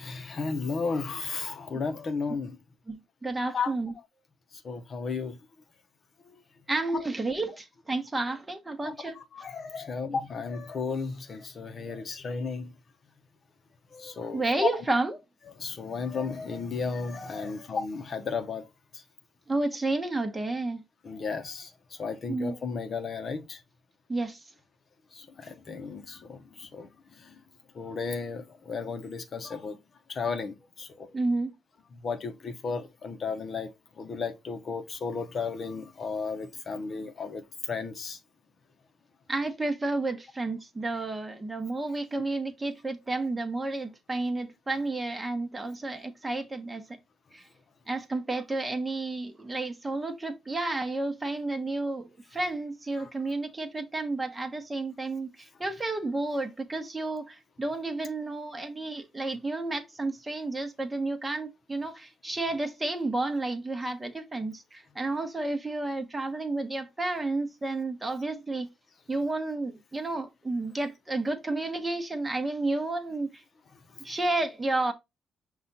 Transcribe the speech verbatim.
Hello, good afternoon. Good afternoon. So, how are you? I'm great. Thanks for asking. How about you? So, I'm cool since uh, here it's raining. So, Where are you from? so I'm from India and from Hyderabad. Oh, it's raining out there. Yes. So, I think you're Mm. from Meghalaya, right? Yes. So, I think so. So, today we are going to discuss about traveling. So, Mm-hmm. what you prefer on traveling? Like, would you like to go solo traveling or with family or with friends? I prefer with friends. The the more we communicate with them, the more it find it funnier and also excited as as compared to any like solo trip. Yeah, you'll find the new friends, you'll communicate with them, but at the same time you'll feel bored because you don't even know any, like you'll met some strangers but then you can't, you know, share the same bond like you had with your friends. And also if you are traveling with your parents, then obviously you won't, you know, get a good communication. I mean, you won't share your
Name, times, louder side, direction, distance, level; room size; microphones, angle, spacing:
voice 1, 0.0-2.6 3.4-3.8 4.5-5.4 6.3-6.4 8.8-12.7 13.9-14.9 15.5-18.7 18.9-19.0 21.0-23.6 25.1-26.9 27.2-27.4 27.7-29.8 30.1-31.2 31.9-38.2 53.0-53.1, left 5 dB, 50° left, 0.7 m, -34 dB
voice 2, 2.9-3.9 6.7-9.2 14.3-15.1 19.5-20.8 22.3-22.6 24.1-24.4 31.1-31.6 39.3-46.8 47.3-47.4 47.9-68.7 69.1-73.4 74.0-74.9, right 2 dB, 20° right, 0.9 m, -31 dB
5.6 x 2.4 x 3.9 m
cardioid pair, 90°, 0 cm